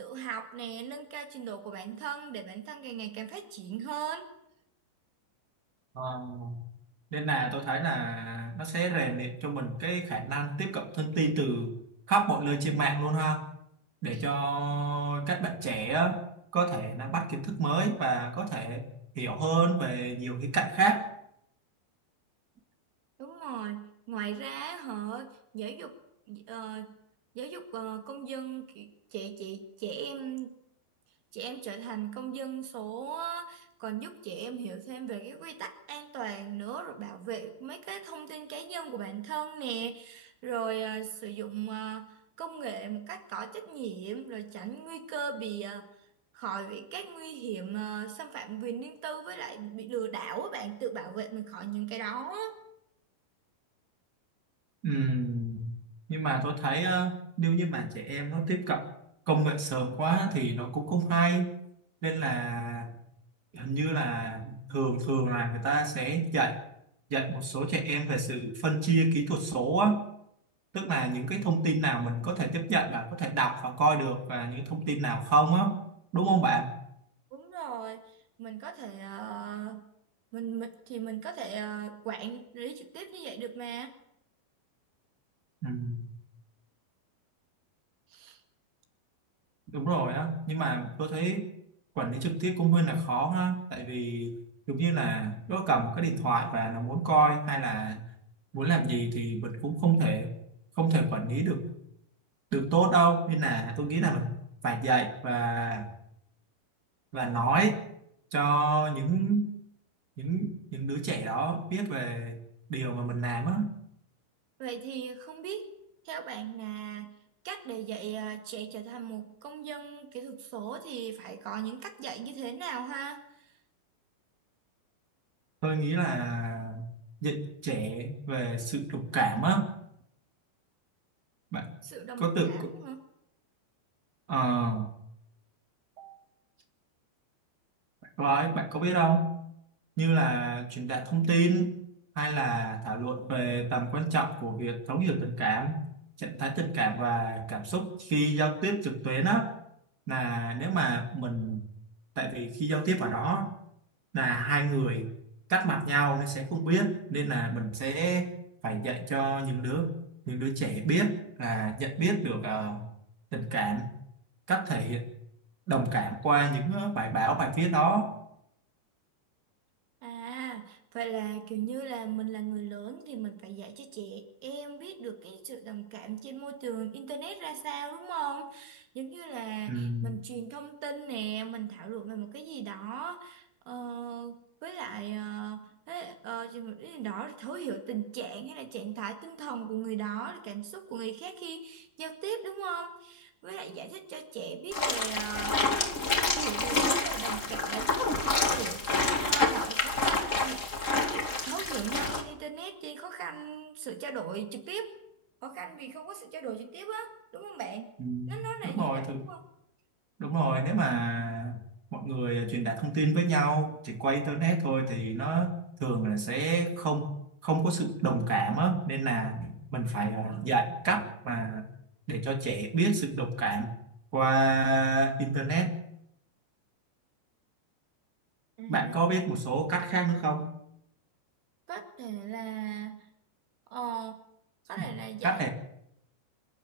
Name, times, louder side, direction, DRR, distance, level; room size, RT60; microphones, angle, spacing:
voice 1, 0.0-4.3 14.1-14.3 23.2-25.9 26.3-26.9 27.4-30.6 31.3-45.9 46.3-52.6 77.3-79.8 80.3-83.9 88.1-88.4 114.6-115.7 116.1-117.2 117.5-123.5 131.8-133.0 136.0-136.3 170.0-195.6 196.3-197.9 198.3-205.0 205.4-207.9 208.3-209.4 228.6-229.0 231.7-233.1 233.7-234.2 234.7-235.4, right 9 dB, 90° right, 6 dB, 4.5 m, -38 dB
voice 2, 5.9-6.6 7.1-11.7 12.1-13.4 14.0-16.2 16.5-18.9 19.2-21.1 54.8-55.7 56.1-58.9 59.3-61.5 62.0-62.9 63.5-66.6 67.1-70.0 70.7-75.7 76.1-76.7 85.6-86.1 89.7-91.4 92.0-94.4 94.7-98.0 98.5-100.3 100.8-101.6 102.5-104.3 104.6-105.9 107.1-107.8 108.3-109.5 110.2-112.4 112.7-113.7 125.6-126.8 127.2-129.7 131.5-131.7 132.2-132.7 134.3-134.9 138.2-139.3 140.0-141.7 142.2-145.8 146.2-149.5 150.1-151.7 152.2-153.5 154.1-155.1 155.5-158.3 158.6-159.9 160.3-162.9 163.3-163.9 164.5-165.0 165.7-168.1 179.7-180.1 208.0-209.2 210.2-211.6 211.9-217.1 217.4-221.6 222.1-223.7 224.1-225.7 228.7-230.5 234.8-234.9 235.2-235.5, right 3 dB, 30° right, 5 dB, 2.3 m, -28 dB
sound 1, 194.7-202.2, left 3 dB, 20° left, 2.2 m, -28 dB
26.0 x 15.0 x 9.2 m, 0.76 s
omnidirectional pair, 5.2 m